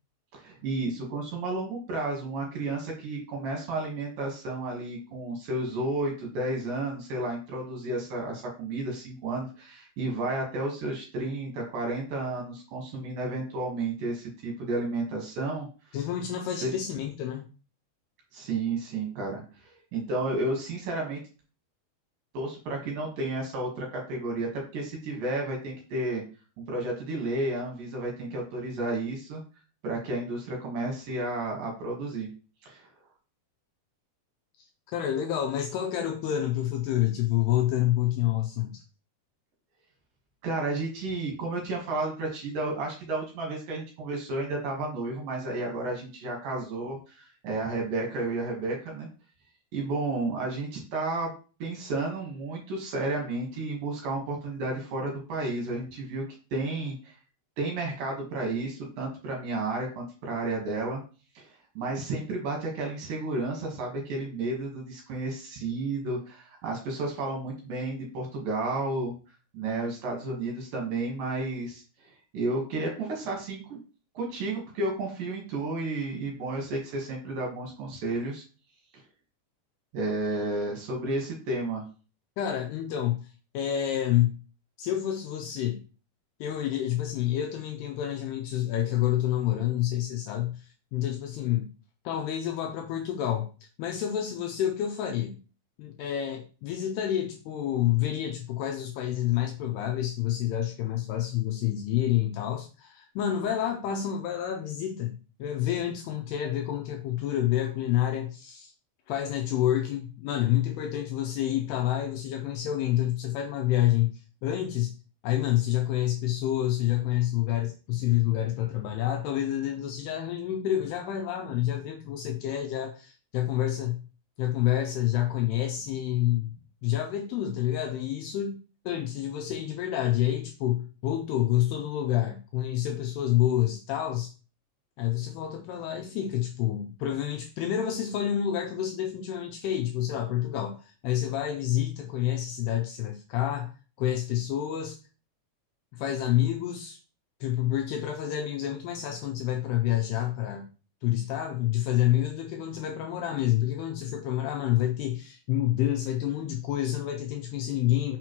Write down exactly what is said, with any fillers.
Isso, consumo a longo prazo. Uma criança que começa uma alimentação ali com seus oito, dez anos, sei lá, introduzir essa, essa comida, cinco anos, e vai até os seus trinta, quarenta anos consumindo eventualmente esse tipo de alimentação. Principalmente na fase de crescimento, né? Sim, sim, cara. Então, eu, eu sinceramente torço para que não tenha essa outra categoria, até porque se tiver, vai ter que ter um projeto de lei, a Anvisa vai ter que autorizar isso para que a indústria comece a, a produzir. Cara, legal, mas qual que era o plano pro futuro? Tipo, voltando um pouquinho ao assunto. Cara, a gente, como eu tinha falado para ti, da- acho que da última vez que a gente conversou eu ainda estava noivo, mas aí agora a gente já casou, é, a Rebeca, eu e a Rebeca, né? E bom, a gente está pensando muito seriamente em buscar uma oportunidade fora do país. A gente viu que tem, tem mercado para isso, tanto para a minha área quanto para a área dela, mas sempre bate aquela insegurança, sabe? Aquele medo do desconhecido. As pessoas falam muito bem de Portugal, né? Os Estados Unidos também, mas eu queria conversar assim co- contigo, porque eu confio em tu e, e bom, eu sei que você sempre dá bons conselhos é, sobre esse tema. Cara, então, é, se eu fosse você, eu iria, tipo assim, eu também tenho planejamentos, é que agora eu tô namorando, não sei se você sabe. Então, tipo assim, talvez eu vá para Portugal. Mas se eu fosse você, o que eu faria? É, visitaria, tipo, veria, tipo, quais os países mais prováveis que vocês acham que é mais fácil de vocês irem e tal. Mano, vai lá, passa, vai lá, visita. Vê antes como que é, vê como que é a cultura, vê a culinária. Faz networking. Mano, é muito importante você ir pra lá e você já conhecer alguém. Então, tipo, você faz uma viagem antes, aí, mano, você já conhece pessoas, você já conhece lugares, possíveis lugares para trabalhar. Talvez às vezes você já arranje um emprego. Já vai lá, mano, já vê o que você quer, já, já conversa, já conversa, já conhece, já vê tudo, tá ligado? E isso antes de você ir de verdade. E aí, tipo, voltou, gostou do lugar, conheceu pessoas boas e tal. Aí você volta pra lá e fica, tipo, provavelmente, primeiro você escolhe um lugar que você definitivamente quer ir, tipo, sei lá, Portugal. Aí você vai, visita, conhece a cidade que você vai ficar, conhece pessoas, faz amigos, tipo, porque para fazer amigos é muito mais fácil quando você vai para viajar, para turistar, de fazer amigos do que quando você vai para morar mesmo. Porque quando você for para morar, mano, vai ter mudança, vai ter um monte de coisa, você não vai ter tempo de conhecer ninguém,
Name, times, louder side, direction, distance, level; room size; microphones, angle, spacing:
voice 1, 0.3-15.7 16.6-16.7 18.3-21.2 22.3-26.2 26.7-29.4 29.8-32.3 32.6-32.9 40.4-49.1 49.7-51.3 51.6-56.2 56.5-57.1 57.6-61.0 61.3-61.5 61.8-69.2 69.5-73.8 74.1-78.4 79.9-81.8, right 2 dB, 60° right, 2.7 m, -32 dB
voice 2, 15.9-17.5 34.9-38.8 82.4-84.4 84.8-85.8 86.4-91.7 92.1-93.5 93.8-95.4 95.8-105.1 105.4-108.7 109.1-114.9 115.2-124.0 124.4-126.5 126.8-128.6 128.9-134.3 135.0-145.0 145.9-147.0 147.4-150.7 151.0-158.2, left 12 dB, 85° left, 2.4 m, -28 dB
6.2 x 5.9 x 3.0 m
omnidirectional pair, 5.2 m